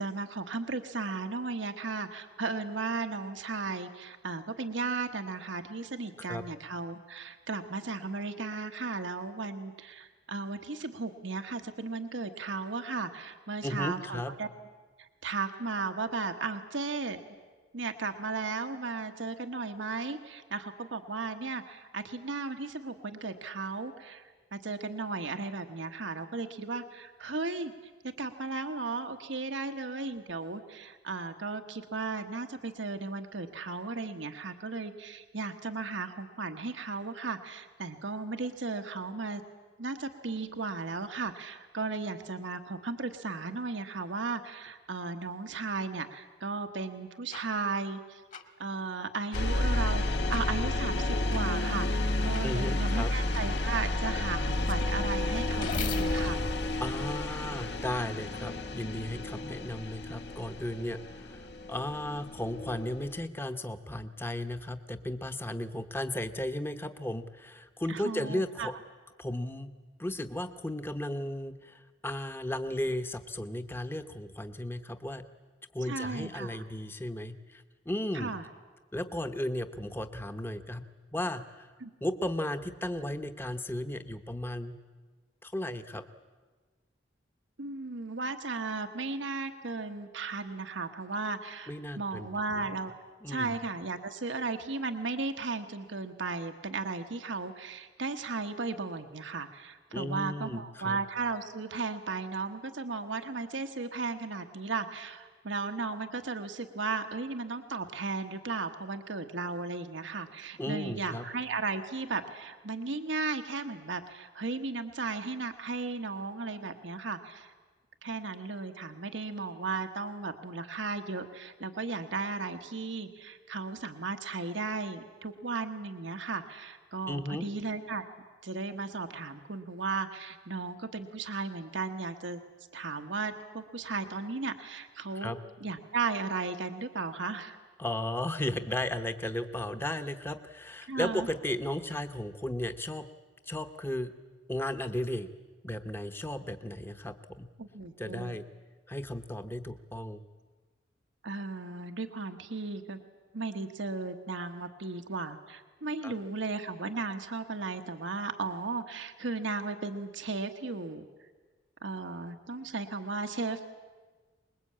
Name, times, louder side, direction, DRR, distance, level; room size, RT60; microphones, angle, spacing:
voice 1, 0.0-14.5 15.0-17.2 17.7-39.4 39.8-48.2 48.6-56.4 67.9-68.7 75.9-76.6 78.1-78.4 81.8-81.9 87.6-92.9 93.3-117.5 118.0-128.0 128.4-132.4 132.7-135.3 135.6-137.6 140.9-141.3 147.6-148.3 151.2-153.0 153.3-161.0 161.8-163.7, right 4 dB, 85° right, 7 dB, 1.2 m, -35 dB
voice 2, 13.6-14.3 52.4-53.1 56.8-68.7 69.2-69.7 70.0-75.2 75.7-78.3 78.9-80.8 81.1-81.7 82.0-84.8 85.4-86.0 91.7-92.3 92.6-92.7 93.2-93.5 99.9-101.0 110.6-111.2 127.1-127.5 135.2-135.4 137.8-143.1 143.5-144.1 144.5-145.3 145.6-147.5 148.0-148.5 148.9-150.2 156.0-156.1, left 1 dB, 10° left, 8 dB, 0.9 m, -35 dB
sound 1, 47.3-47.4 48.3-48.4 49.3-49.4 50.3-50.5 51.3-51.4 52.3-52.4 53.3-53.5 54.0-57.9, left 2 dB, 45° left, 1.8 m, -38 dB
sound 2, 49.3-63.2, left 2 dB, 60° left, 1.2 m, -31 dB
25.0 x 21.0 x 8.6 m, 1.4 s
head